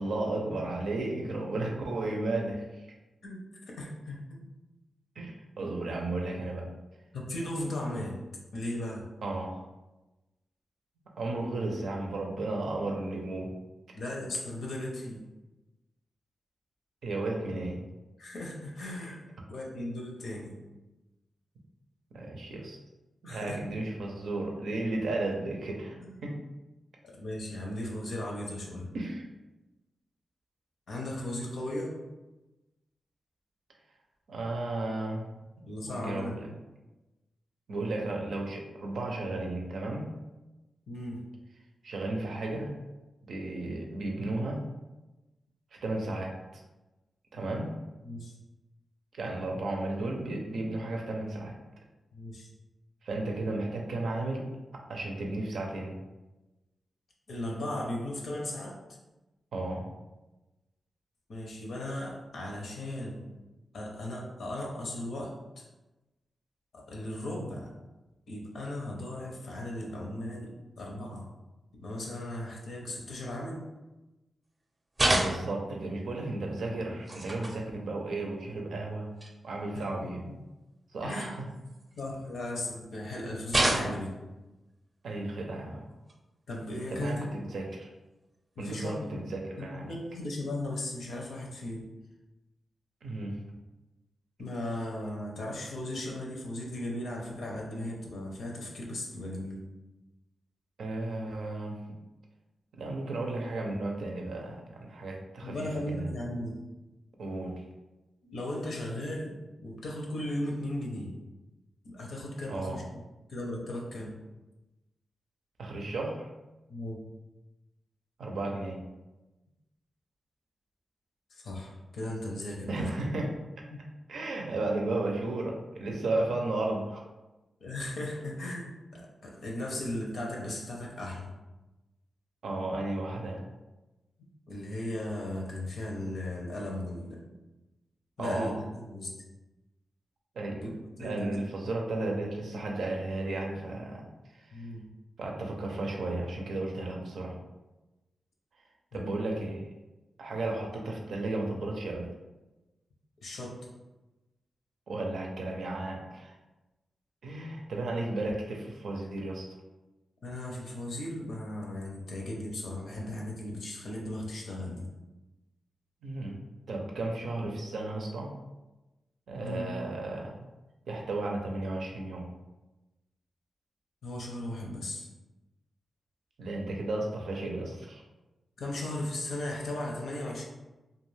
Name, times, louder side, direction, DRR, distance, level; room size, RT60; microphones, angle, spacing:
voice 1, 0.0-2.9 5.2-6.7 9.2-9.6 11.2-13.6 17.0-17.9 22.1-22.8 23.2-26.4 28.9-29.2 34.3-35.3 35.9-36.5 37.7-40.2 41.8-42.8 43.2-44.7 45.7-46.6 47.3-47.8 49.1-51.5 53.0-56.0 59.5-59.9 75.2-79.1 79.4-80.3 80.9-81.4 83.8-83.9 85.0-85.8 86.9-87.9 88.6-89.9 93.0-93.6 100.8-101.8 102.7-106.1 107.2-107.7 112.5-112.8 115.6-116.3 118.2-118.9 122.7-123.7 124.1-127.1 132.4-133.4 138.2-138.6 140.3-140.7 141.0-144.7 145.2-147.4 148.9-149.7 150.2-152.1 154.9-156.4 157.2-159.5 166.0-166.4 166.7-168.3 169.3-170.5 170.9-172.3 176.4-178.0, right 2 dB, 80° right, 0 dB, 0.5 m, -34 dB
voice 2, 3.7-4.5 7.1-8.2 8.5-9.0 13.9-15.3 18.2-19.2 19.5-20.5 23.2-23.6 26.0-26.2 27.2-29.0 30.9-32.0 35.7-36.6 40.9-41.2 48.0-48.4 52.1-52.5 57.3-58.8 61.3-63.3 63.7-65.6 66.7-67.7 68.3-71.3 71.7-73.7 79.7-79.9 80.2-80.3 81.0-81.3 82.0-84.1 86.5-87.3 88.6-91.9 94.4-99.6 105.4-106.6 108.2-109.4 109.6-111.1 111.8-113.0 113.3-114.2 116.7-117.0 121.3-122.9 123.7-123.8 127.6-131.3 134.5-137.2 138.2-139.1 140.6-140.7 141.0-141.4 144.5-144.9 148.9-149.1 153.2-153.7 160.2-164.9 169.4-169.7 174.0-175.1 178.6-180.4, left 1 dB, 75° left, -1 dB, 0.6 m, -37 dB
sound 1, 74.9-75.7 77.0-77.6 78.6-78.7 79.2-79.3 81.5-82.3 83.5-84.2 85.9-86.1 87.7-87.8 89.0-89.1 90.3-90.6, right 1 dB, 30° right, 0.5 m, -29 dB
2.4 x 2.3 x 3.2 m, 1.1 s
cardioid pair, 55°, 0 cm